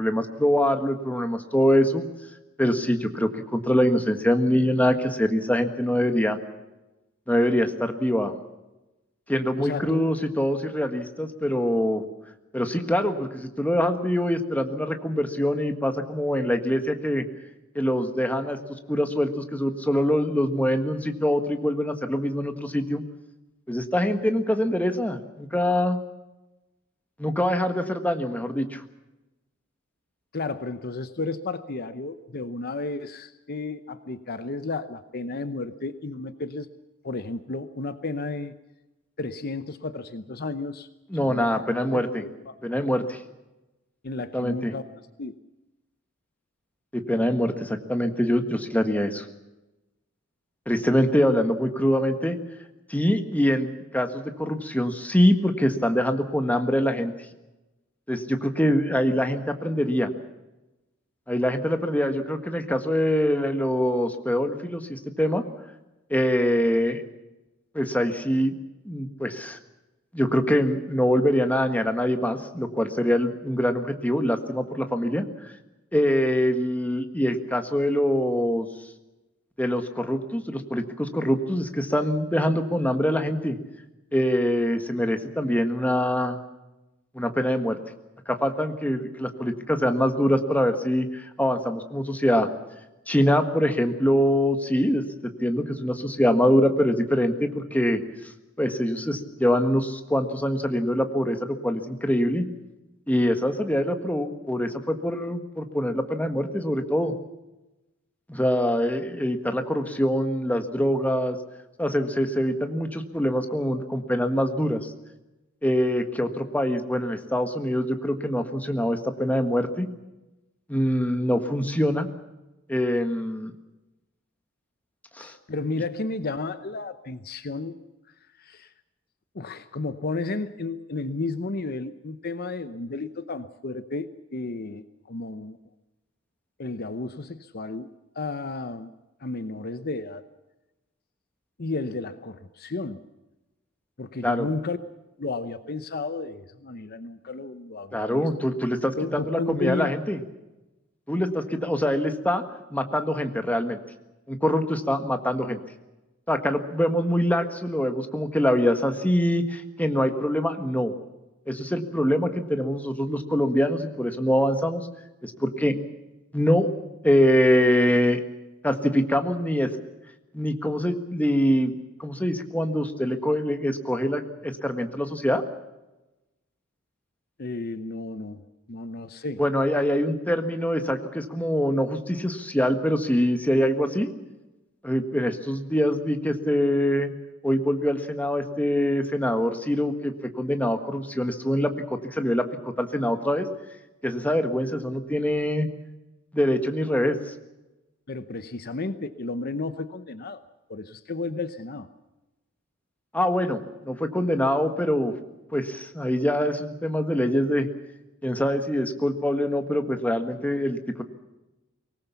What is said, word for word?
problemas probarlo, problemas todo eso, pero sí, yo creo que contra la inocencia de un niño nada que hacer y esa gente no debería, no debería estar viva, siendo muy Exacto. crudos y todos irrealistas, pero, pero sí, claro, porque si tú lo dejas vivo y esperando una reconversión y pasa como en la iglesia que, que los dejan a estos curas sueltos que solo los, los mueven de un sitio a otro y vuelven a hacer lo mismo en otro sitio, pues esta gente nunca se endereza, nunca, nunca va a dejar de hacer daño, mejor dicho. Claro, pero entonces tú eres partidario de una vez eh, aplicarles la, la pena de muerte y no meterles, por ejemplo, una pena de trescientos, cuatrocientos años. No, nada, pena de muerte, pena de muerte. En la exactamente. Que sí, pena de muerte, exactamente, yo, yo sí le haría eso. Tristemente, hablando muy crudamente, sí, y en casos de corrupción sí, porque están dejando con hambre a la gente. Entonces yo creo que ahí la gente aprendería, ahí la gente le aprendería. Yo creo que en el caso de los pedófilos y este tema, eh, pues ahí sí, pues yo creo que no volverían a dañar a nadie más, lo cual sería el, un gran objetivo, lástima por la familia. El, y el caso de los, de los corruptos, de los políticos corruptos, es que están dejando con hambre a la gente, eh, se merece también una... una pena de muerte. Acá faltan que, que las políticas sean más duras para ver si avanzamos como sociedad. China, por ejemplo, sí, entiendo que es una sociedad madura, pero es diferente porque pues, ellos es, llevan unos cuantos años saliendo de la pobreza, lo cual es increíble. Y esa salida de la pobreza fue por, por poner la pena de muerte, sobre todo. O sea, evitar la corrupción, las drogas, o sea, se, se, se evitan muchos problemas con, con penas más duras. Eh, que otro país, bueno, en Estados Unidos yo creo que no ha funcionado esta pena de muerte, mm, no funciona. Eh, Pero mira que me llama la atención, uf, como pones en, en, en el mismo nivel un tema de un delito tan fuerte eh, como el de abuso sexual a, a menores de edad y el de la corrupción, porque claro. yo nunca lo había pensado de esa manera, nunca lo, lo había Claro, tú, tú le estás quitando la comida a la gente. Tú le estás quitando, o sea, él está matando gente realmente. Un corrupto está matando gente. O sea, acá lo vemos muy laxo, lo vemos como que la vida es así, que no hay problema. No, eso es el problema que tenemos nosotros los colombianos y por eso no avanzamos. Es porque no eh, castificamos ni es, ni cómo se... Ni, ¿Cómo se dice cuando usted le, coge, le escoge el escarmiento a la sociedad? Eh, no, no, no, no sé. Bueno, ahí hay, hay un término exacto que es como no justicia social, pero sí, sí hay algo así. Eh, en estos días vi que este, hoy volvió al Senado este senador Ciro, que fue condenado a corrupción, estuvo en la picota y salió de la picota al Senado otra vez. ¿Qué es esa vergüenza? Eso no tiene derecho ni revés. Pero precisamente el hombre no fue condenado. Por eso es que vuelve al Senado. Ah, bueno, no fue condenado, pero pues ahí ya esos temas de leyes de quién sabe si es culpable o no, pero pues realmente el tipo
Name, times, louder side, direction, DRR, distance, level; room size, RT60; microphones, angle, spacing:
voice 1, 0.0-2.1 2.6-6.4 7.3-8.4 9.3-12.0 12.5-17.3 17.7-23.0 23.7-26.0 27.2-28.8 41.1-42.2 42.6-43.2 44.3-44.7 46.9-49.3 50.7-52.4 52.9-57.1 58.1-60.1 61.3-65.4 66.1-67.0 67.7-68.5 68.8-69.6 70.1-75.2 75.9-78.7 79.6-83.6 84.1-86.4 87.1-87.8 88.3-92.5 93.1-98.0 98.6-102.4 103.1-107.1 108.3-111.4 111.8-114.9 115.6-119.9 120.7-122.1 122.7-123.5 125.2-125.3 144.2-144.5 147.9-150.2 151.1-152.4 152.7-153.8 154.3-155.6 156.3-160.9 161.5-164.9 165.2-165.8 166.3-166.7 167.0-168.2 168.6-169.7 170.3-175.4 179.4-184.1 184.8-187.1 187.4-193.5 194.0-195.7 196.3-197.3 203.1-205.1 205.5-207.7 208.2-211.0, equal, 10° left, 6 dB, 1.6 m, -24 dB
voice 2, 9.6-10.1 30.3-36.7 37.0-38.5 39.2-40.9 41.2-42.5 44.0-44.8 45.2-45.4 125.2-127.8 128.4-128.7 129.3-135.6 136.6-137.9 138.2-138.9 139.2-140.2 141.6-143.0 144.0-144.8 145.2-148.3 149.0-150.0 177.4-178.4 178.7-179.4 198.1-200.4 200.7-201.9, left 3 dB, 50° left, 11 dB, 0.8 m, -32 dB
23.5 x 19.0 x 7.1 m, 1.0 s
head